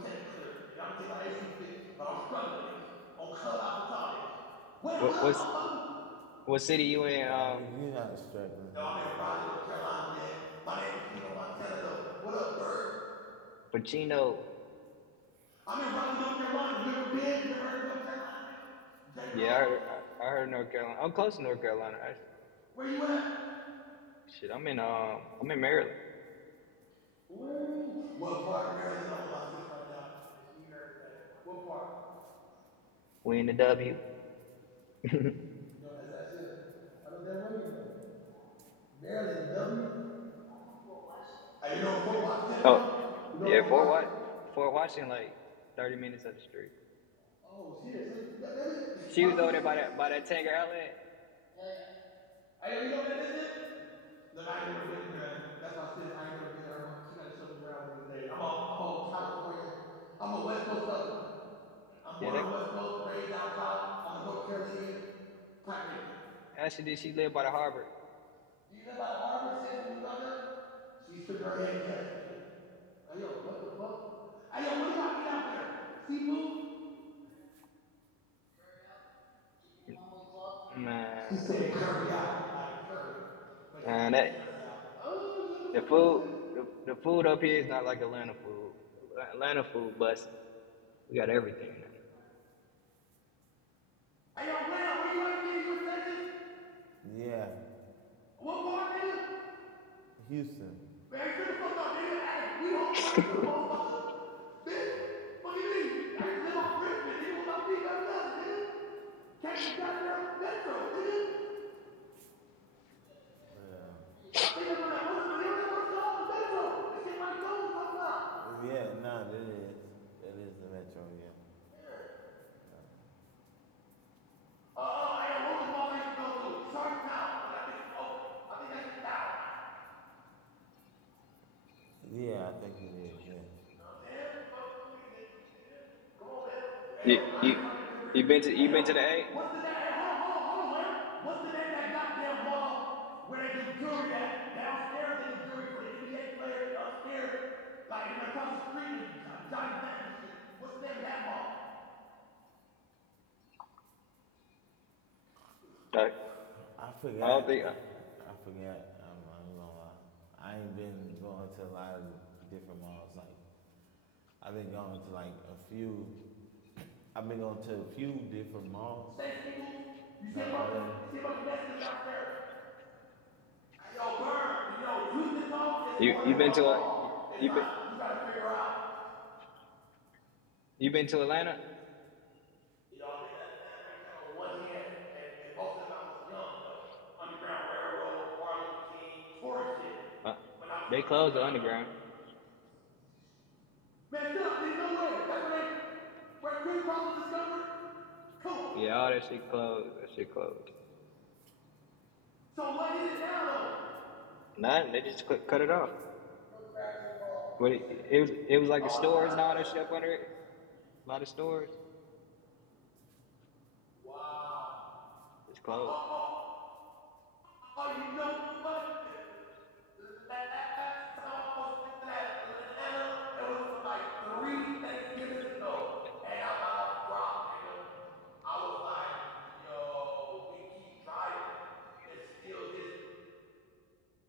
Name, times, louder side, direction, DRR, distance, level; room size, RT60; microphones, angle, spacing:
voice 1, 0.0-2.8 3.2-4.2 4.8-5.6 8.7-10.3 10.6-12.9 15.5-18.6 19.1-19.6 22.7-23.2 27.3-30.1 30.5-31.8 35.8-36.5 37.0-37.8 38.3-38.5 38.9-39.9 40.5-40.6 40.9-41.3 41.6-42.8 43.3-43.8 47.4-49.5 51.5-51.8 52.6-53.5 54.3-59.7 60.2-61.2 61.9-65.0 65.6-66.0 68.7-70.3 71.0-72.4 73.1-73.9 74.5-75.7 76.0-76.5 78.6-79.0 79.8-83.2 83.7-86.2 92.1-92.2 94.3-96.2 98.4-99.2 101.1-103.9 104.7-104.9 105.4-108.6 109.4-111.3 113.4-118.2 121.7-122.1 124.8-128.2 128.6-129.6 133.8-135.2 135.6-135.9 136.2-137.7 138.0-138.2 138.5-138.8 139.3-142.8 143.2-147.3 147.9-151.5 155.6-155.7 169.2-169.7 170.2-170.8 171.1-172.3 173.8-177.0 177.3-178.7 182.9-186.8 187.2-189.9 190.6-191.6 194.1-195.7 196.4-197.6 198.4-198.8 202.5-203.7 206.5-207.6 208.8-209.7 214.0-214.8 215.7-216.3 217.6-219.2 220.0-221.7 222.0-225.8 226.2-227.8 228.4-229.2 229.5-231.5 232.1-232.9, equal, 10° left, -9 dB, 3.5 m, -37 dB
voice 2, 5.0-5.4 6.5-7.6 13.7-14.4 19.3-22.1 24.4-25.9 33.2-34.0 35.0-35.4 42.6-42.8 43.4-44.1 44.6-45.3 45.8-46.2 46.5-46.7 49.1-50.9 62.2-62.4 66.6-67.8 79.9-80.0 80.7-81.5 83.8-84.3 85.7-86.2 86.5-88.7 89.1-90.2 91.1-91.7 102.9-103.5 109.5-109.8 114.3-114.5 137.0-137.6 138.1-139.3 143.9-144.0 155.9-156.1 157.2-157.7 171.8-171.9 176.0-177.1 177.4-177.6 180.8-181.6 190.2-190.4 190.9-191.9 198.7-200.6 204.6-205.9 207.6-210.3 211.1-211.7 215.7-215.9, left 15 dB, 60° left, 16 dB, 0.6 m, -30 dB
voice 3, 7.3-8.9 97.0-97.6 100.2-100.8 113.5-114.0 118.4-119.8 120.2-121.4 122.6-122.9 132.0-133.5 155.4-155.5 156.6-157.5 158.2-160.0 160.4-163.3 164.4-166.1 166.8-166.9 167.1-169.1 170.3-170.9, right 9 dB, 80° right, 10 dB, 1.1 m, -42 dB
9.9 x 9.7 x 8.9 m, 2.5 s
cardioid pair, 110°, 49 cm